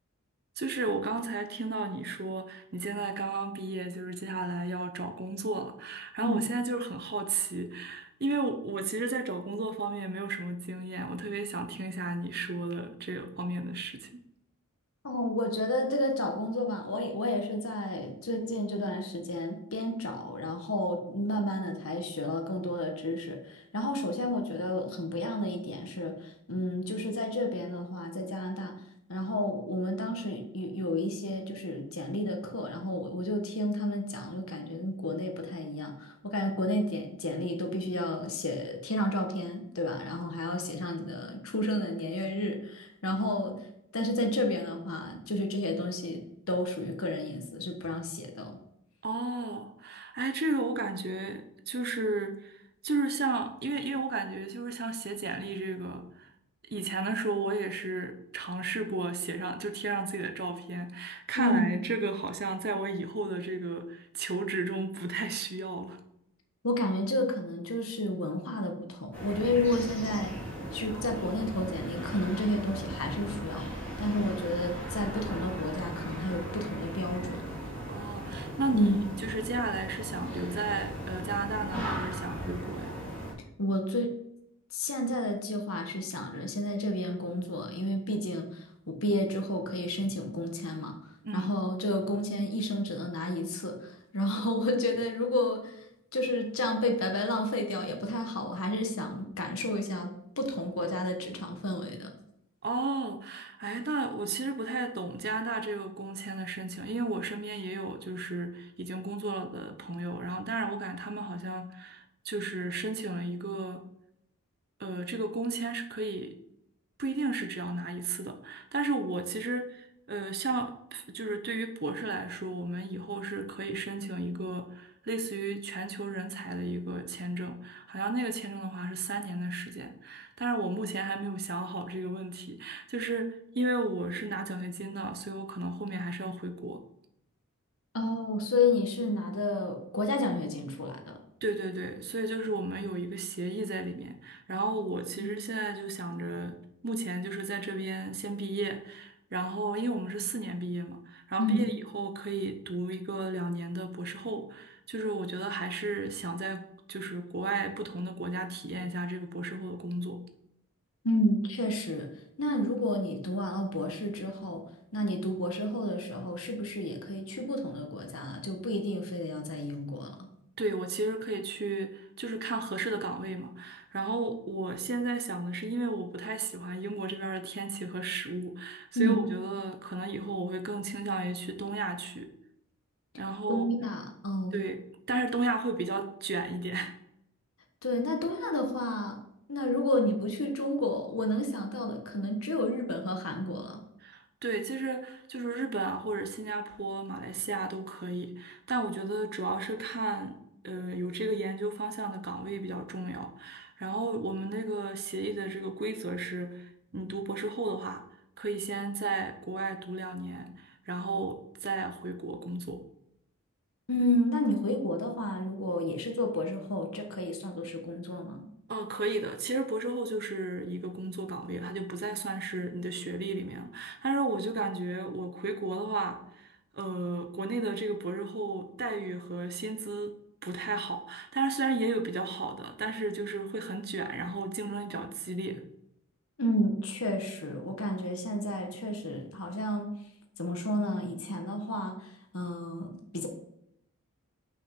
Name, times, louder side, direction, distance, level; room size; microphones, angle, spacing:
voice 1, 0.6-14.1 49.0-56.3 56.7-66.0 77.9-83.0 91.2-91.5 102.6-113.8 114.8-116.3 117.0-136.8 141.4-146.6 146.8-156.6 156.9-160.2 170.6-182.3 183.2-183.6 184.5-184.8 185.1-186.9 194.0-200.3 200.6-208.0 208.4-212.8 218.7-226.5 226.7-230.2 230.4-235.7, right 3 dB, 45° right, 0.8 m, -34 dB
voice 2, 15.0-28.7 29.1-43.6 43.9-48.6 61.4-61.7 66.6-70.3 70.7-73.7 74.0-77.4 78.7-79.0 83.6-84.1 84.7-91.0 91.3-95.8 96.1-100.1 100.4-102.1 137.9-141.2 145.2-145.4 151.4-151.6 161.0-162.1 162.4-164.6 164.9-170.3 179.0-179.2 183.5-184.6 187.8-189.2 189.5-193.8 213.9-218.4 236.4-239.9 240.4-243.3, left 1 dB, 75° left, 1.3 m, -31 dB
sound 1, 69.1-83.3, right 1 dB, 10° left, 2.4 m, -38 dB
6.2 x 5.6 x 5.8 m
head